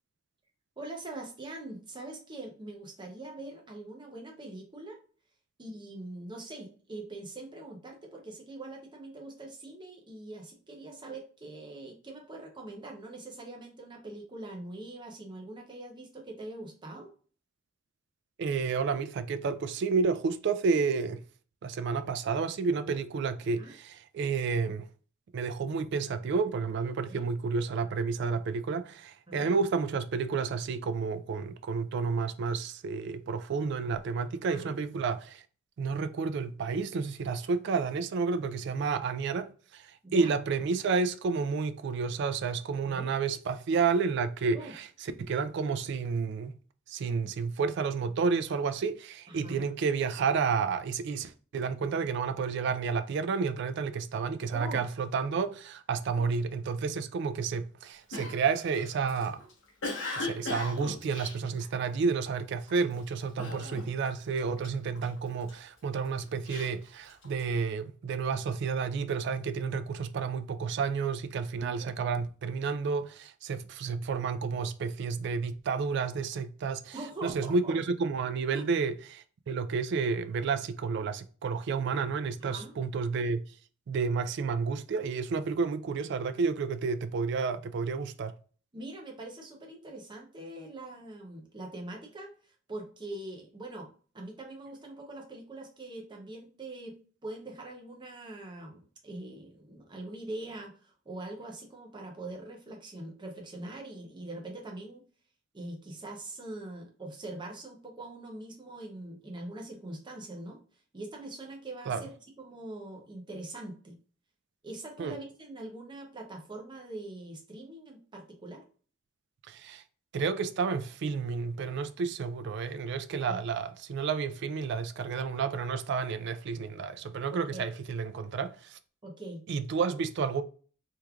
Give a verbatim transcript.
Hola Sebastián, ¿sabes que me gustaría ver alguna buena película? Y no sé, eh, pensé en preguntarte porque sé que igual a ti también te gusta el cine y así quería saber qué, qué me puedes recomendar. No necesariamente una película nueva, sino alguna que hayas visto que te haya gustado. Eh, hola Mirza, ¿qué tal? Pues sí, mira, justo hace la semana pasada o así vi una película que Ah, eh, me dejó muy pensativo, porque además me pareció muy curiosa la premisa de la película. Eh, a mí me ah, gustan mucho las películas así como con, con un tono más, más eh, profundo en la temática y es una ah, película, no recuerdo el país, no sé si era sueca, danesa, no me acuerdo, porque se llama Aniara. Y la ya, premisa es como muy curiosa, o sea, es como una ah, nave espacial en la que oh, se quedan como sin, sin, sin fuerza los motores o algo así y tienen ajá, que viajar a... y, se y se dan cuenta de que no van a poder llegar ni a la Tierra ni al planeta en el que estaban y que se van a quedar oh, flotando hasta morir. Entonces es como que se, se crea ese, esa ese- esa angustia en las personas que están allí de no saber qué hacer. Muchos optan por ah, suicidarse, otros intentan como montar una especie de, de, de nueva sociedad allí, pero saben que tienen recursos para muy pocos años y que al final se acabarán terminando. Se, se forman como especies de dictaduras, de sectas. No sé, es muy oh, curioso como a nivel de, de lo que es eh, ver la, psicolo- la psicología humana, ¿no? En estos ah, puntos de, de máxima angustia. Y es una película muy curiosa, la verdad que yo creo que te, te podría, te podría gustar. Mira, me parece súper interesante la, la temática porque, bueno, a mí también me gustan un poco las películas que también te pueden dejar alguna, eh, alguna idea o algo así como para poder reflexion- reflexionar y, y de repente también eh, quizás eh, observarse un poco a uno mismo en, en algunas circunstancias, ¿no? Y esta me suena que va a ser Claro. así como interesante. ¿Esa tú la Hmm. viste en alguna plataforma de streaming en particular? Creo que estaba en Filmin, pero no estoy seguro, ¿eh? Yo es que la, la- si no la vi en Filmin, la descargué de algún lado, pero no estaba ni en Netflix ni en nada de eso. Pero no creo que sea Ok, difícil de encontrar. ok. ¿Y tú has visto algo?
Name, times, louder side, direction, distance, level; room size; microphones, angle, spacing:
voice 1, 0.8-5.0 5.6-17.1 23.6-23.8 27.1-27.2 29.3-29.5 34.5-34.7 40.0-40.4 42.8-43.1 44.5-44.7 49.3-49.8 54.5-54.8 56.2-56.3 71.7-71.9 76.9-77.7 78.5-78.7 82.4-82.7 88.7-105.0 105.5-110.6 110.9-112.1 112.4-114.0 114.6-118.7 123.3-123.4 127.3-127.6 129.0-129.4, right 2 dB, 25° right, 0.7 m, -43 dB
voice 2, 18.4-21.2 21.6-24.8 25.3-35.4 35.8-46.5 46.9-59.4 60.2-76.9 77.2-83.5 83.9-88.3 111.9-112.1 115.0-115.2 119.5-119.8 120.1-128.8 129.5-130.4, right 5 dB, 55° right, 0.3 m, -31 dB
Cough, 58.1-62.2 62.7-63.0 63.4-64.1 64.3-65.5 66.0-67.6, left 2 dB, 70° left, 1.0 m, -38 dB
3.5 x 3.1 x 2.3 m
head